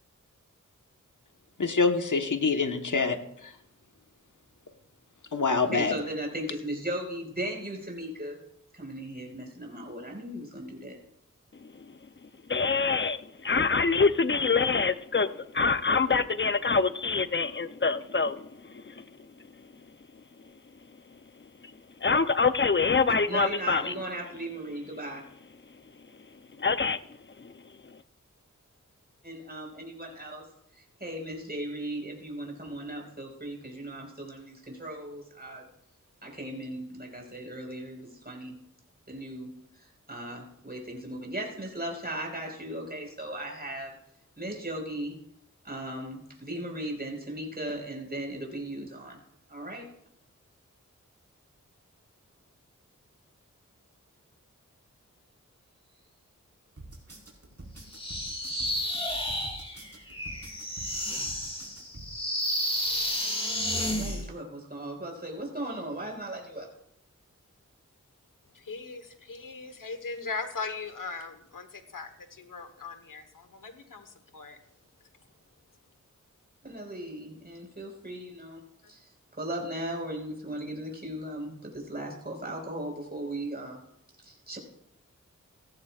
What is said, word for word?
Miss Yogi said she did in the chat a while okay, back. So then I think it's Miss Yogi, then you, Tamika, coming in here messing up my order. I knew you was going to do that. Dad, I, I need to be last because I'm about to be in the car with kids and, and stuff, so I'm okay with everybody no, going before me. You're going to have to leave Marie. Goodbye. Okay. And um, anyone else? Hey, Miss J. Reed, if you want to come on up, feel free, because you know I'm still learning these controls. Uh, I came in, like I said earlier, it was funny, the new uh, way things are moving. Yes, Miss Loveshaw, I got you. Okay, so I have Miss Yogi, um, V. Marie, then Tamika, and then it'll be you, Dawn. All right? What's going on? Why is it not letting you up? Peace, peace. Hey, Ginger, I saw you um, on TikTok that you wrote on here, so I'm going to let me come support. Definitely. And feel free, you know, pull up now, or if you want to get in the queue um, with this last call for alcohol before we uh,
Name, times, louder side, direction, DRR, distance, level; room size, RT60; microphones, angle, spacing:
voice 1, 1.6-3.2 3.4-3.5 5.3-5.9, left 4 dB, 70° left, 6 dB, 1.4 m, -25 dB
voice 2, 5.7-8.4 8.7-11.0 23.3-25.2 29.2-30.5 31.0-35.6 36.2-38.5 39.1-43.9 44.4-45.2 45.6-49.2 49.5-49.9 63.9-66.7 76.6-78.6 78.9-79.0 79.3-83.8 84.2-84.6, right 1 dB, 30° right, 0 dB, 5.0 m, -37 dB
voice 3, 12.5-18.5 18.7-19.0 22.0-23.9 26.6-27.0 27.4-27.5, left 4 dB, 35° left, 12 dB, 0.7 m, -25 dB
sound 1, 56.8-62.1, right 2 dB, 50° right, 4.2 m, -46 dB
sound 2, 57.9-64.2, equal, 15° left, 2.3 m, -31 dB
voice 4, 68.5-74.6, left 4 dB, 90° left, 8 dB, 1.3 m, -39 dB
16.5 x 14.5 x 2.5 m, 0.73 s
cardioid pair, 40°, 32 cm